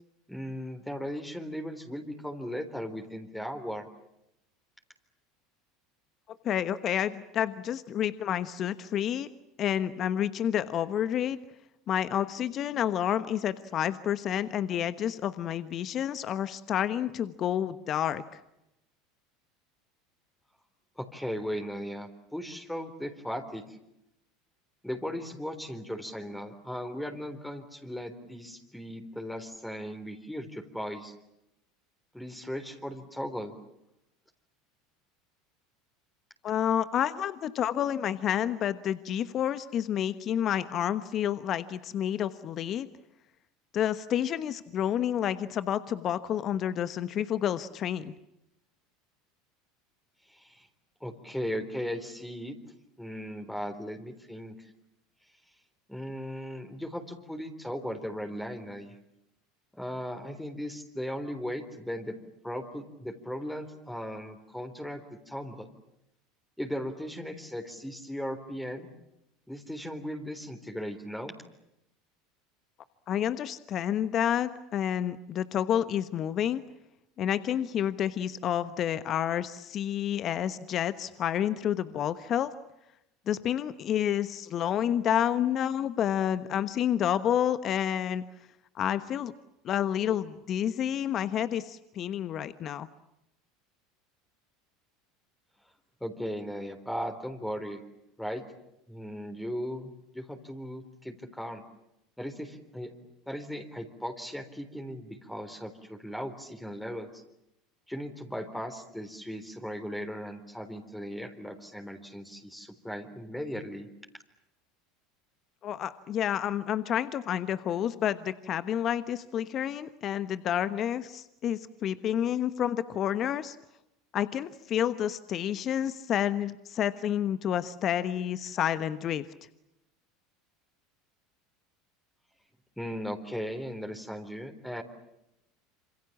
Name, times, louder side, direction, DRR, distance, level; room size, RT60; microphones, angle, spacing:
voice 1, 0.3-3.9 21.0-23.6 24.8-31.1 32.1-33.5 50.3-50.7 51.0-52.5 53.0-54.7 55.9-59.0 59.7-62.1 62.4-65.7 66.6-68.9 69.5-71.3 96.0-97.8 98.2-98.4 98.9-101.6 102.2-102.9 103.3-107.2 107.9-113.9 132.8-134.8, equal, 5° left, 5 dB, 3.9 m, -37 dB
voice 2, 6.4-9.3 9.6-11.4 11.9-18.4 36.4-42.9 43.7-48.1 73.1-76.6 77.2-82.5 83.3-88.2 88.7-89.3 89.6-92.9 115.6-123.6 124.1-129.2, left 10 dB, 45° left, 13 dB, 1.2 m, -29 dB
27.5 x 27.0 x 7.4 m, 0.87 s
hypercardioid pair, 80°, 0 cm